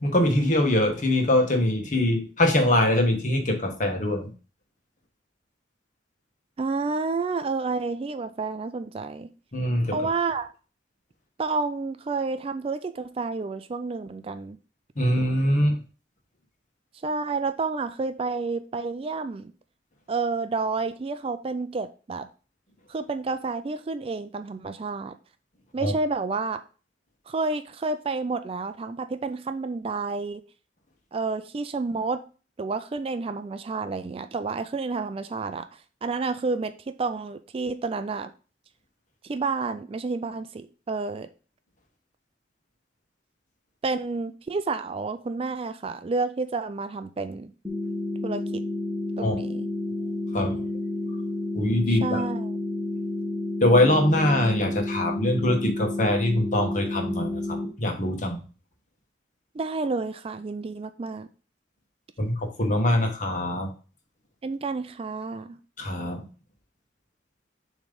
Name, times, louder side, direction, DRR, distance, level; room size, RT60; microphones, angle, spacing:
voice 1, 0.0-4.3 9.5-10.1 15.0-15.8 25.8-25.9 49.2-49.4 50.3-50.6 51.5-52.2 53.6-58.4 62.2-63.7 65.8-66.2, left 1 dB, 45° left, 3 dB, 1.4 m, -23 dB
voice 2, 6.6-9.3 9.9-10.5 11.4-14.6 17.0-19.5 20.1-22.3 22.9-25.2 25.7-26.6 27.3-30.4 31.1-32.2 32.6-35.7 36.0-38.3 39.2-41.3 43.8-47.5 48.2-48.6 49.2-49.7 51.9-52.5 59.5-61.3 64.4-65.6, right 4 dB, 30° right, 10 dB, 0.3 m, -30 dB
sound 1, 47.6-57.7, left 2 dB, 5° right, 1.6 m, -30 dB
7.1 x 3.2 x 5.2 m, 0.36 s
head